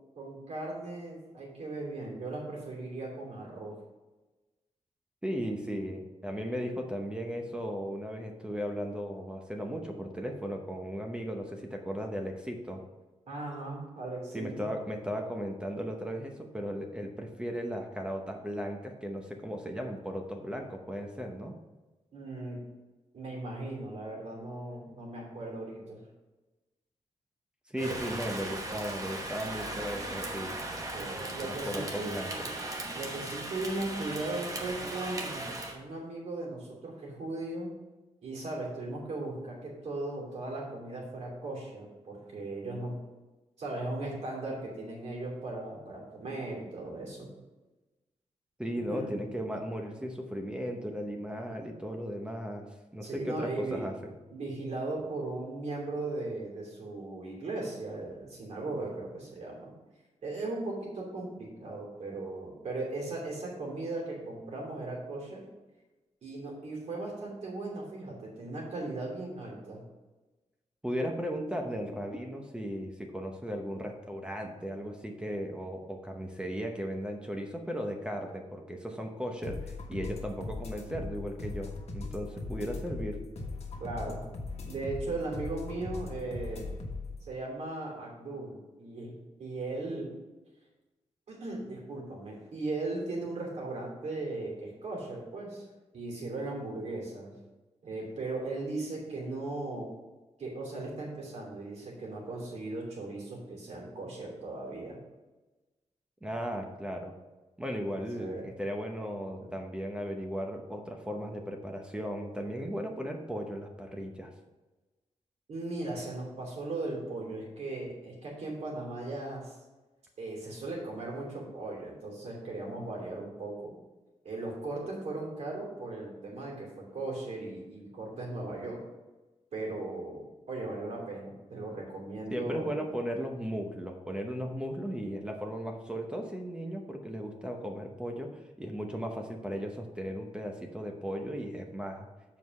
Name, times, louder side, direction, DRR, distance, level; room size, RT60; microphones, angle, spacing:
voice 1, 0.2-3.7 13.3-14.7 22.1-22.7 23.1-26.0 27.8-28.0 30.9-32.1 32.9-37.8 38.2-43.0 43.6-47.3 48.9-49.2 53.0-53.9 54.3-59.7 60.2-65.5 66.2-69.8 83.8-84.2 84.7-86.7 87.3-90.2 91.3-95.6 95.9-97.3 97.8-99.9 100.4-105.0 108.1-108.5 109.4-109.6 115.5-119.5 120.2-123.8 124.2-128.8 129.5-132.8, right 2 dB, 65° right, -2 dB, 2.8 m, -37 dB
voice 2, 5.2-12.8 14.3-21.6 27.7-30.6 31.4-32.3 48.6-52.7 52.9-54.1 70.8-83.2 106.2-107.1 107.6-114.3 132.3-138.3 138.6-142.1, equal, 10° right, 2 dB, 0.8 m, -36 dB
Rain, 27.8-35.8, right 2 dB, 30° right, 1.1 m, -37 dB
sound 1, 79.4-87.2, left 3 dB, 60° left, 1.3 m, -39 dB
7.8 x 4.8 x 5.3 m, 1.1 s
wide cardioid pair, 165°, 12 cm